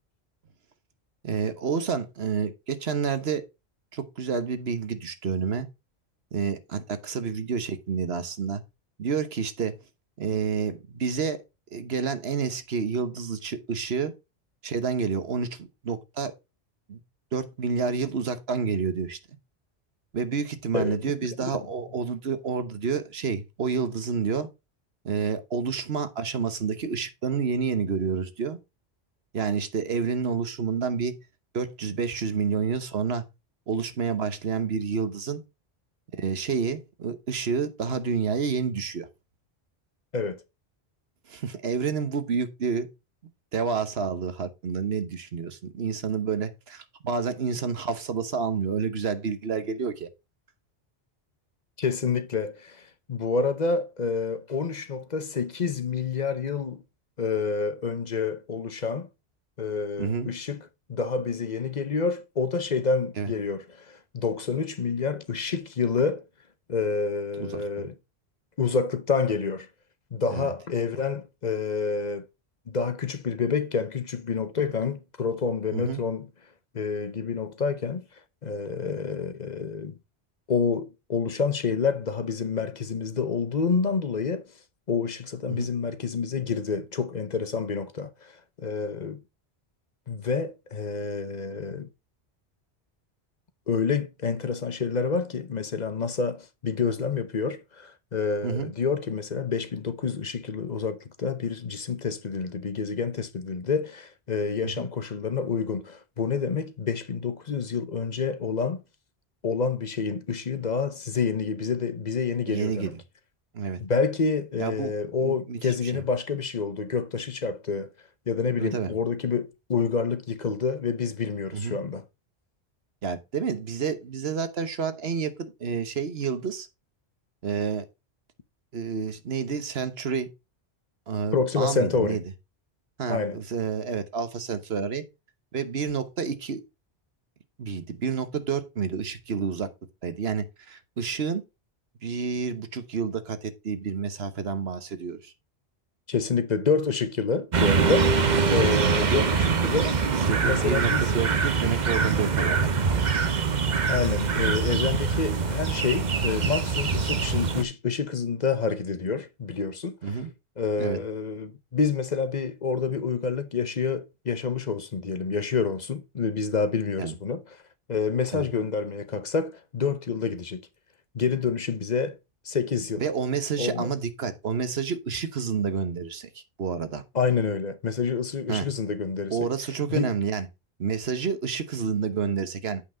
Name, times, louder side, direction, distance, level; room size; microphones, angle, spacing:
voice 1, 1.2-3.4 3.9-5.7 6.3-8.6 9.0-9.8 10.2-11.4 11.7-14.1 14.6-16.3 16.9-17.0 17.3-19.2 20.1-24.5 25.0-28.6 29.3-31.2 31.5-33.2 33.7-35.4 36.2-39.1 41.3-42.9 43.5-50.1 60.0-60.3 63.2-63.3 67.4-67.6 70.3-70.5 75.7-76.0 85.5-85.7 98.4-98.7 104.6-104.9 112.5-112.9 113.5-113.8 114.6-114.9 115.2-116.0 118.6-118.9 121.5-121.8 123.0-126.7 127.4-127.8 128.7-130.3 131.1-132.2 133.0-135.0 135.5-136.6 137.6-139.7 140.0-141.4 142.0-145.3 149.0-149.5 149.8-152.6 152.9-153.4 160.0-160.3 160.8-161.0 167.0-167.1 168.3-168.5 173.0-177.0 178.5-178.7 179.3-180.5 180.8-182.8, right 6 dB, 65° right, 1.3 m, -29 dB
voice 2, 51.8-56.8 57.2-59.1 59.6-66.2 66.7-67.9 68.6-69.7 70.1-72.3 72.7-76.3 76.7-78.0 78.4-79.9 80.5-84.5 84.9-89.2 90.1-91.9 93.7-108.8 109.4-112.9 113.8-117.9 118.3-122.0 131.3-132.2 133.1-133.4 146.1-148.1 148.5-149.9 150.4-151.1 153.9-160.2 160.6-167.6 167.9-170.6 171.1-172.2 172.4-173.0 173.6-173.9 177.1-179.5 179.9-180.1, left 5 dB, 45° left, 0.8 m, -28 dB
sound 1, 147.5-157.6, right 5 dB, 45° right, 0.9 m, -24 dB
8.3 x 5.7 x 3.9 m
omnidirectional pair, 1.1 m